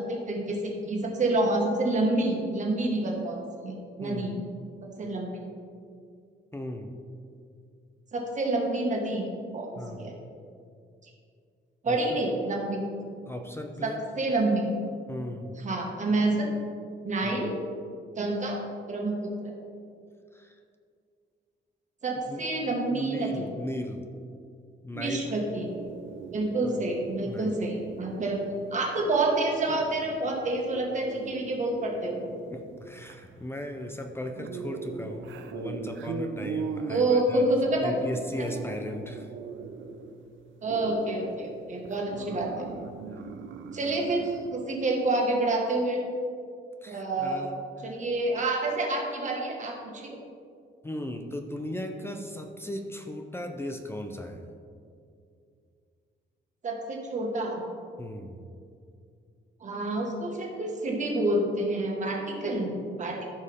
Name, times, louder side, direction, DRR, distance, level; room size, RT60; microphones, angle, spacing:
voice 1, 0.0-4.3 5.0-5.3 8.1-9.3 9.5-10.2 11.8-12.8 13.8-14.6 15.6-16.5 17.0-17.6 18.2-18.6 18.9-19.5 22.0-23.4 25.0-25.7 26.3-28.4 28.7-32.2 36.9-37.9 38.4-38.5 40.6-42.7 43.7-46.1 46.9-47.5 47.8-50.2 56.6-57.6 59.6-63.3, right 2 dB, 40° right, 0 dB, 1.6 m, -28 dB
voice 2, 4.0-4.4 6.5-6.9 9.8-10.2 11.9-12.2 13.3-14.0 15.1-15.6 17.2-17.5 20.3-20.6 22.3-22.4 22.9-24.1 24.8-25.3 26.6-26.7 27.2-27.6 32.5-37.4 37.8-39.3 46.8-47.6 47.9-48.0 50.8-54.5 58.0-58.4, left 1 dB, 10° left, 5 dB, 0.5 m, -37 dB
sound 1, 24.9-44.5, right 5 dB, 75° right, 0.6 m, -41 dB
14.5 x 5.2 x 3.5 m, 2.3 s
cardioid pair, 140°, 20 cm